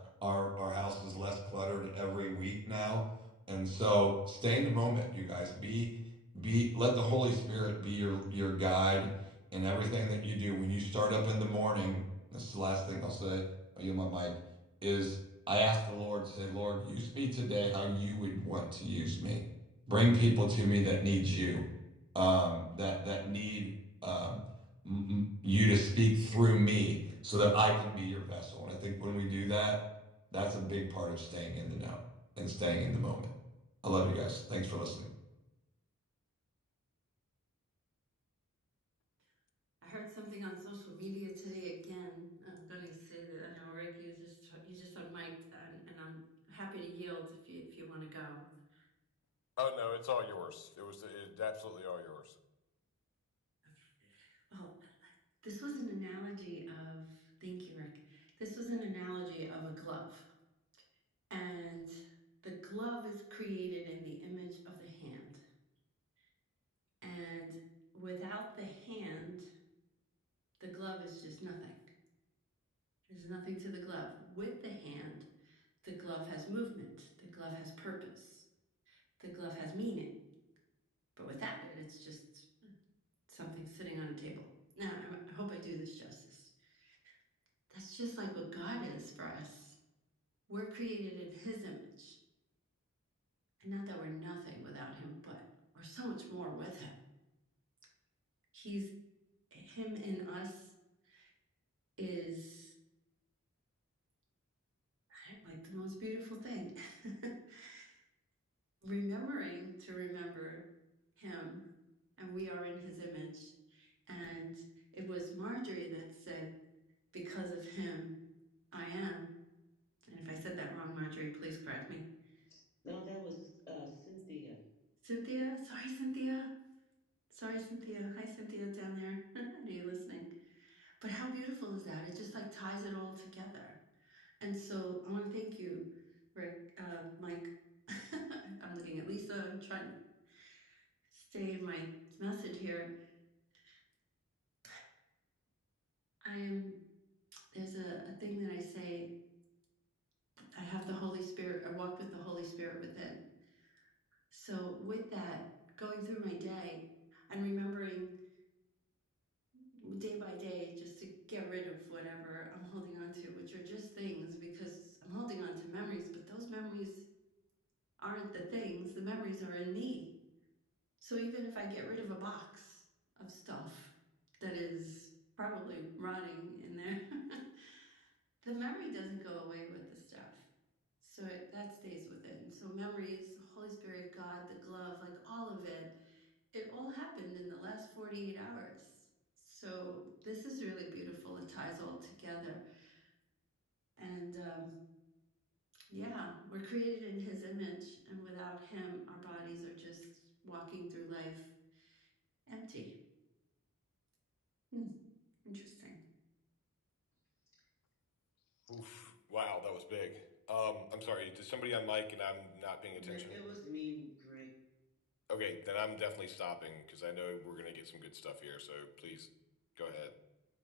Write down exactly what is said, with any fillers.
Our, our house is less cluttered every week now. And so stay in the moment, you guys. Be, be, let the Holy Spirit be your, your guide in everything that you do. When you start up in the morning, this is the last thing I'll say, I'll use my mic, is I ask the Lord, say, Lord, use me today how you would want to use me. Bring people to me that need you, um, that, that need um, you to speak through me so that I can be your vessel. And I think when we do that, that's a big part of staying in the know and staying in the moment. I love you guys. Thanks for listening. I heard something on social media today again. I'm going to say that. I know Rick, you just you just unmiked, and, and I'm happy to yield if you if you want to go. Oh no, it's all yours. It was it's absolutely all yours. Okay. Well, this was an analogy of. Thank you, Rick. This was an analogy of a glove, and the glove is created in the image of the hand, and without the hand, the glove is just nothing. There's nothing to the glove. With the hand, the glove has movement. The glove has purpose. The glove has meaning. But without it, it's just something sitting on a table. Now, I hope I do this justice. That's just like what God is for us. We're created in His image. And not that we're nothing without Him, but we're so much more with Him. He's, Him in us is like the most beautiful thing. Remembering to remember Him, and we are in His image. And it was Marjorie that said, because of Him, I am. And if I said that wrong, Marjorie, please correct me. No, that was uh, Cynthia. Cynthia? Sorry, Cynthia. Sorry, Cynthia. Hi, Cynthia down there. I know you're listening. But how beautiful is that? It just like ties it all together. And so I want to thank you, Rick, uh, Mike. I'm looking at Lisa. I'm trying to stay in my message here. I am, there's a, a thing that I say, I have the Holy Spirit, I walk with the Holy Spirit within. So with that, going through my day and remembering day by day just to get rid of whatever I'm holding on to, which are just things, because I'm holding on to memories, but those memories aren't the things, the memories are in me. So even if I get rid of a box of stuff that is probably rotting in there, the memory doesn't go away with the stuff. So it, that stays within. So memories, Holy Spirit, God, the glove, like all of it, it all happened in the last forty-eight hours. So this is really beautiful. It ties all together. And um, yeah, we're created in His image. And without Him, our bodies are just walking through life empty. Hmm. Interesting. Oof. Wow, that was big. Um, I'm sorry, did somebody on mic and I'm not paying attention? It was me, Greg. Okay, then I'm definitely stopping because I know we're going to get some good stuff here, so please go ahead.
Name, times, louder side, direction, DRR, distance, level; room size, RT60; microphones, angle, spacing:
voice 1, 0.2-3.0 3.5-5.9 6.3-9.1 9.5-12.0 12.3-13.4 13.8-14.3 14.8-15.2 15.5-19.4 19.9-21.6 22.1-23.7 24.0-24.4 24.8-29.8 30.3-32.0 32.4-33.2 33.8-35.1, equal, 20° right, -1 dB, 0.8 m, -33 dB
voice 2, 39.8-46.2 46.5-48.5 48.7-48.9 53.8-55.1 55.4-60.3 61.3-62.1 62.4-65.4 67.0-67.6 67.9-69.5 70.6-71.7 73.1-75.2 75.4-78.4 78.9-80.0 81.2-82.7 83.3-84.5 84.8-87.2 87.7-89.7 90.5-92.2 93.6-95.4 95.7-96.9 98.5-98.9 99.5-100.7 101.1-101.3 102.0-102.7 105.1-108.0 108.8-110.6 111.2-111.7 112.2-114.6 114.9-116.5 117.1-118.1 118.7-119.3 120.1-122.0 125.0-126.5 127.3-133.8 134.0-135.8 136.3-136.5 136.8-137.4 137.9-139.9 140.3-140.8 141.1-141.9 142.2-143.1 143.5-143.8 144.6-144.8 146.2-146.8 147.5-149.1 150.5-153.2 153.6-153.8 154.3-155.4 155.8-156.8 157.1-158.1 159.5-167.0 168.0-170.0 171.0-172.8 173.2-173.9 174.4-175.1 175.4-178.1 178.4-180.4 181.0-186.3 186.5-188.9 189.5-193.1 194.0-194.7 195.9-200.1 200.4-201.5 201.8-202.1 202.5-202.9 204.7-204.9 205.4-206.0, right 1 dB, 60° right, 0 dB, 1.0 m, -45 dB
voice 3, 49.6-52.3 208.7-213.3 215.3-219.3 219.8-220.1, left 7 dB, 85° left, 11 dB, 0.4 m, -41 dB
voice 4, 122.5-124.6 212.9-214.5, left 2 dB, 20° left, -6 dB, 0.9 m, -48 dB
4.7 x 2.2 x 3.1 m, 0.93 s
head